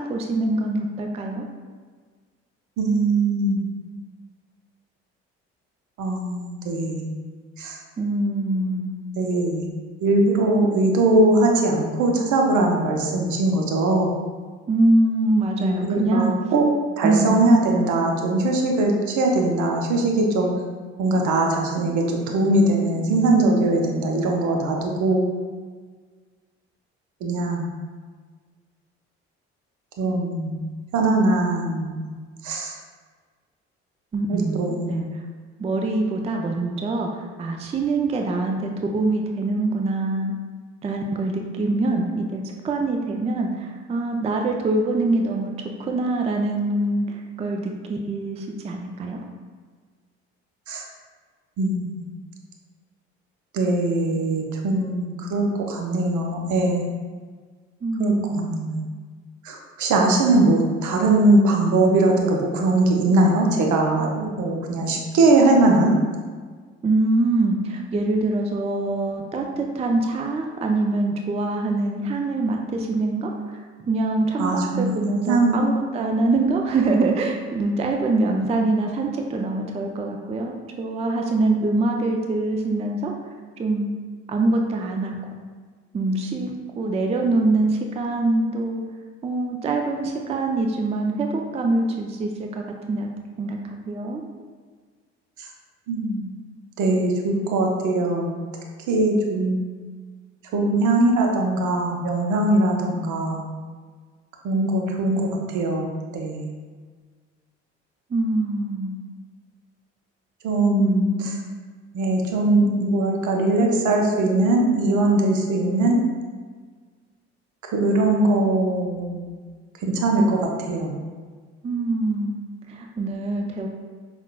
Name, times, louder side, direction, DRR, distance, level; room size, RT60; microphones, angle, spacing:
voice 1, 0.0-1.5 8.0-8.9 14.7-16.5 17.0-17.4 34.1-34.6 34.9-35.2 35.6-40.3 40.8-45.5 45.8-49.2 57.8-58.4 66.8-83.1 83.6-83.9 84.3-85.2 85.9-88.8 89.2-93.1 93.4-94.2 108.1-108.9 110.8-111.3 121.6-122.4 122.7-123.7, right 2 dB, 20° right, 2 dB, 0.4 m, -24 dB
voice 2, 2.8-3.6 6.0-7.0 7.6-7.8 9.2-9.7 10.0-14.1 15.6-16.6 17.0-20.5 21.0-25.2 27.2-27.6 30.0-30.6 30.9-32.0 32.4-32.7 34.3-35.0 50.7-50.8 51.6-52.1 53.5-56.8 58.0-58.8 59.4-65.9 74.4-75.6 95.9-96.3 96.8-98.4 98.9-99.6 100.5-103.4 104.4-105.9 106.1-106.5 110.4-111.1 111.9-116.0 117.7-119.3 119.8-121.0, right 2 dB, 60° right, 1 dB, 0.7 m, -21 dB
5.4 x 2.4 x 2.2 m, 1.5 s
hypercardioid pair, 55°, 33 cm